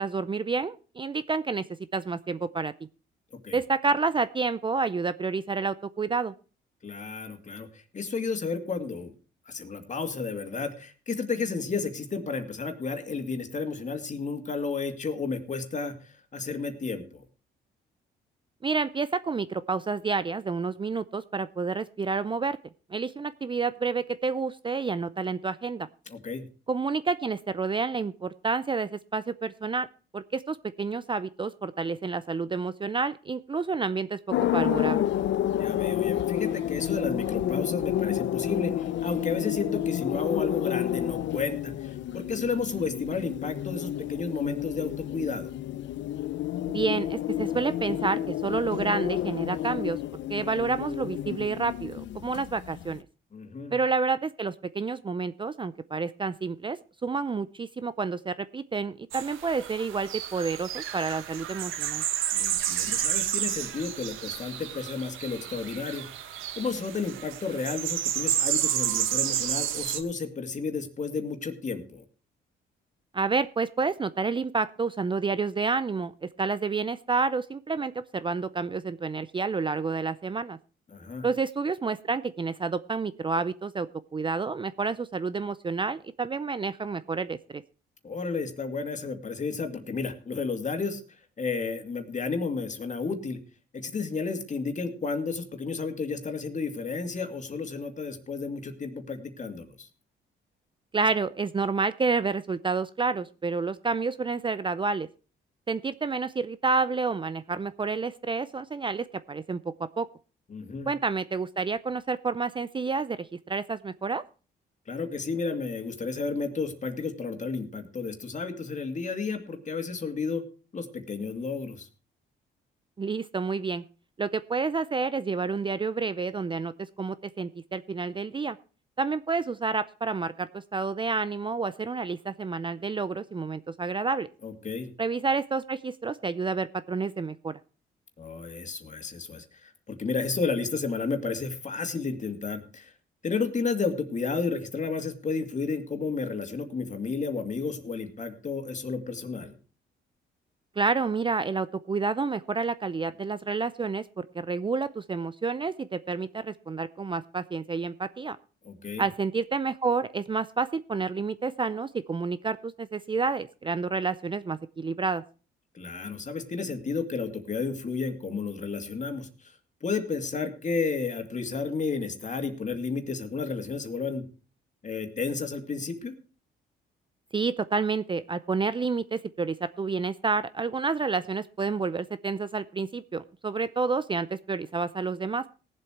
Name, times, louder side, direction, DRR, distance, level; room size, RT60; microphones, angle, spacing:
voice 1, 0.0-1.6 1.9-2.7 3.5-6.3 18.6-22.6 22.9-25.9 26.7-29.9 30.1-34.2 34.5-35.0 46.7-50.0 50.3-53.0 53.7-62.0 73.1-80.6 81.2-87.6 100.9-105.1 105.7-110.1 110.9-114.2 123.0-123.8 124.2-126.7 127.0-128.6 129.0-134.3 135.0-137.6 150.8-158.4 159.0-165.2 177.3-185.5, right 4 dB, 25° right, 15 dB, 0.5 m, -29 dB
voice 2, 6.8-9.1 9.5-17.2 26.1-26.5 35.6-45.5 53.3-53.8 62.3-72.0 80.9-81.3 88.0-91.0 91.4-93.4 93.7-99.9 110.5-110.9 114.9-120.4 120.7-121.9 134.4-134.9 138.2-142.9 143.2-149.5 158.6-159.0 165.7-169.5 169.8-174.3 174.8-176.1, left 4 dB, 40° left, 6 dB, 2.4 m, -32 dB
sound 1, 34.3-53.0, left 12 dB, 70° left, 0.6 m, -30 dB
sound 2, 59.1-70.0, right 11 dB, 85° right, 1.2 m, -30 dB
18.0 x 7.7 x 4.5 m, 0.37 s
cardioid pair, 90°, 20 cm